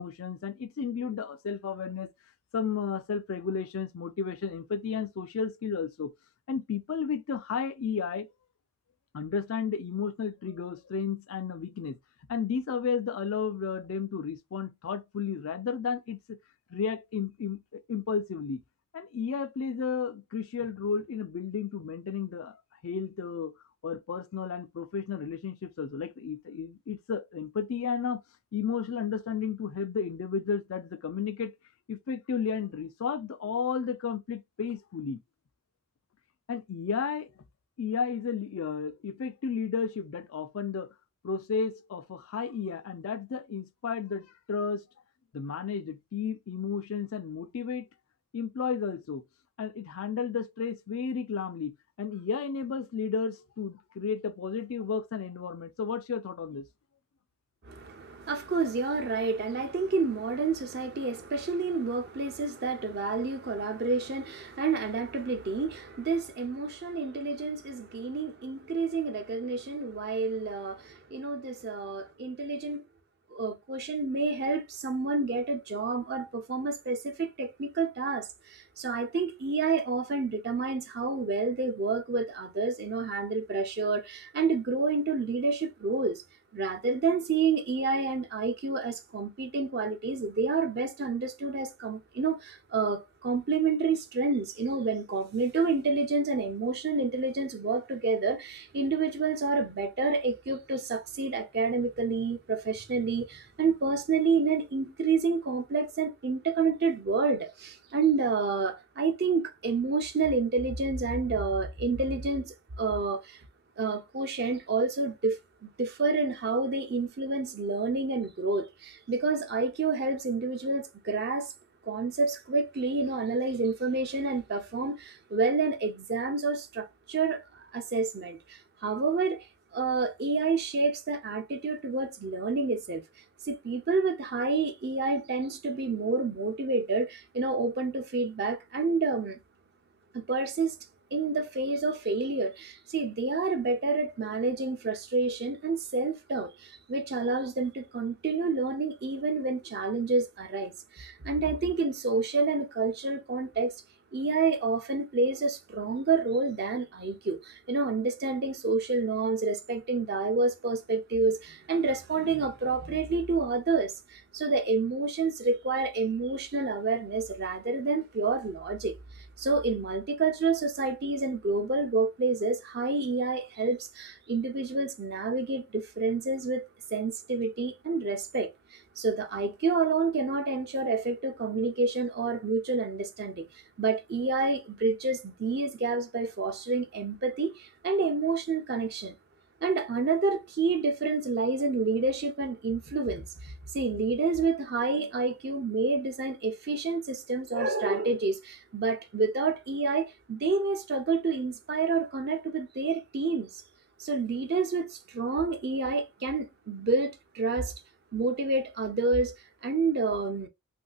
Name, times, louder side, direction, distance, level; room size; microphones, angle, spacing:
voice 1, 0.0-2.1 2.5-6.1 6.5-8.3 9.1-12.0 12.3-16.4 16.7-18.6 18.9-22.6 22.8-23.5 23.8-28.2 28.5-31.5 31.9-35.2 36.5-37.3 37.8-40.9 41.2-44.8 45.3-47.9 48.3-49.2 49.6-56.7, left 6 dB, 90° left, 0.4 m, -33 dB
voice 2, 57.7-72.8 73.3-86.2 86.5-113.4 113.8-115.4 115.6-121.5 121.8-127.4 127.7-129.5 129.7-133.0 133.5-139.4 140.1-140.7 141.1-153.7 154.1-168.9 169.4-176.6 176.9-183.5 183.8-189.2 189.6-203.6 204.0-207.7 208.1-209.3 209.6-210.5, right 4 dB, 50° right, 0.5 m, -29 dB
3.1 x 2.7 x 2.3 m
head